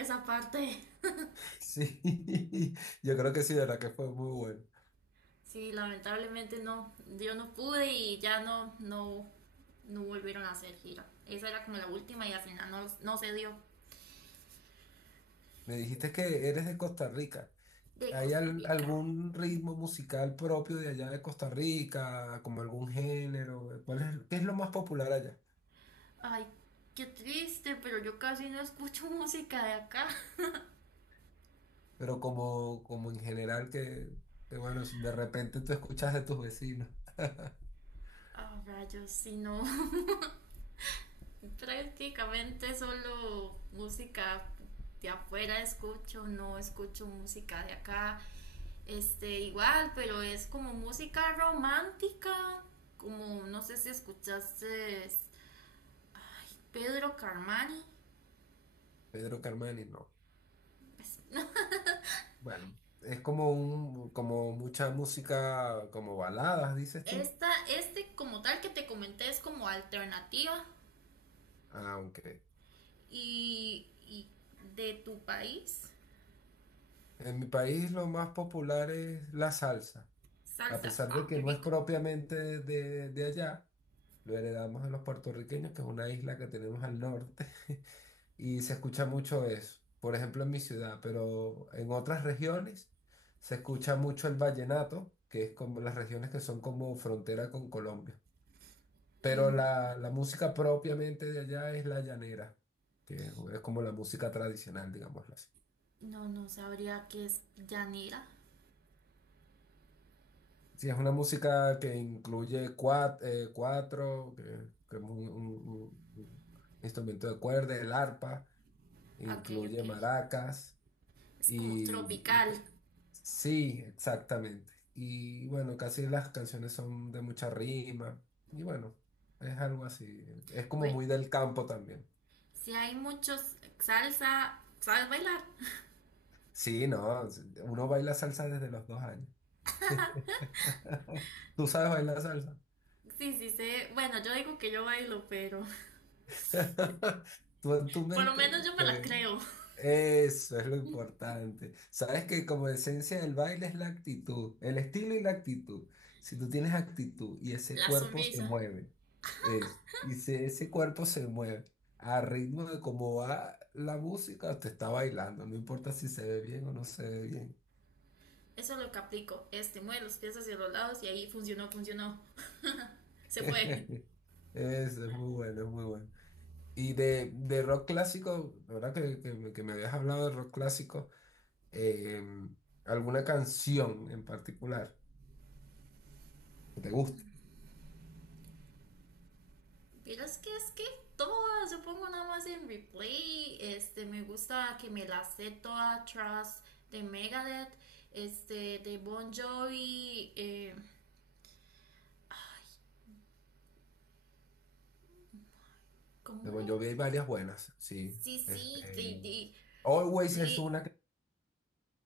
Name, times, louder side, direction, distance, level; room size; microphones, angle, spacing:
voice 1, 0.0-1.4 5.5-9.4 9.8-13.6 13.9-14.9 15.6-15.7 18.0-18.3 18.8-18.9 25.8-26.6 27.0-30.8 34.6-35.1 38.3-40.5 40.8-41.1 41.4-44.7 45.0-55.8 56.1-58.0 60.8-62.7 67.1-70.8 73.1-75.9 80.6-81.5 98.6-98.7 99.3-99.6 103.2-103.4 106.0-108.4 116.0-116.6 119.0-120.0 121.3-122.7 128.5-128.6 130.5-130.9 132.6-135.9 139.7-140.8 141.2-141.5 143.0-146.0 146.3-146.6 148.2-149.8 150.8-151.0 157.7-158.5 159.2-160.1 168.6-173.0 173.3-173.7 186.0-187.2 187.6-189.0 189.9-200.9 201.4-201.5 202.3-202.8 203.1-203.2 205.3-205.5 206.3-206.7 208.2-209.9 210.3-210.6, right 7 dB, 55° right, 0.4 m, -38 dB
voice 2, 1.4-4.7 15.7-17.5 18.1-25.4 32.0-34.2 34.5-37.5 38.1-38.3 59.1-60.0 62.4-62.8 63.0-67.3 71.7-72.4 77.2-80.0 80.7-83.6 84.3-88.1 88.4-89.8 90.0-92.8 93.4-98.2 99.2-102.5 103.1-105.3 110.8-116.3 116.8-118.4 119.2-120.7 121.5-122.4 123.2-124.6 125.0-128.2 128.5-128.9 129.4-132.0 136.6-139.3 139.9-140.0 140.6-141.3 141.6-142.6 146.3-147.4 147.6-149.2 149.8-158.9 159.4-159.7 160.0-161.7 162.0-167.6 173.4-174.0 174.5-176.1 176.8-181.1 181.7-182.5 182.9-184.9 186.8-187.2 206.4-208.2 208.5-209.3 209.8-210.9, left 2 dB, 15° left, 0.3 m, -36 dB
sound 1, 33.9-51.7, equal, 50° left, 0.8 m, -48 dB
3.2 x 2.7 x 4.0 m
head